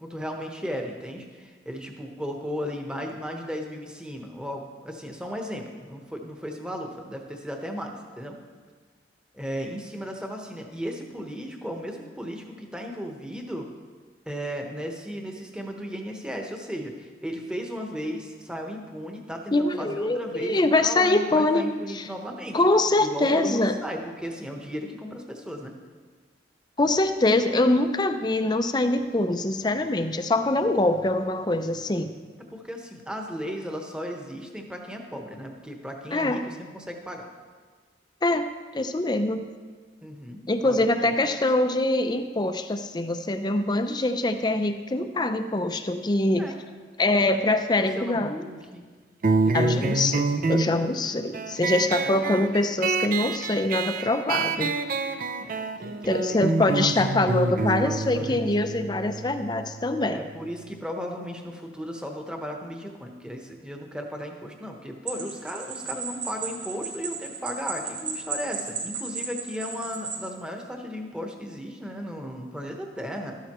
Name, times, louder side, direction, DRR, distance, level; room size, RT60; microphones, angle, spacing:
voice 1, 0.0-8.4 9.3-13.7 14.3-22.6 23.0-25.7 32.4-37.3 40.0-41.1 46.4-46.6 47.8-48.9 49.4-49.7 50.1-50.2 51.9-52.1 55.4-56.4 56.8-57.0 57.5-58.4 60.1-73.3, equal, 5° right, 2 dB, 1.0 m, -35 dB
voice 2, 19.5-22.1 22.5-23.8 26.8-32.1 36.1-36.5 38.2-39.5 40.5-46.5 47.0-48.3 49.5-50.2 50.5-54.7 56.1-60.2, left 2 dB, 25° left, 9 dB, 0.5 m, -24 dB
sound 1, 49.2-60.3, right 3 dB, 50° right, 0.5 m, -28 dB
sound 2, 65.1-70.3, right 5 dB, 85° right, 1.5 m, -35 dB
13.0 x 12.0 x 3.1 m, 1.5 s
head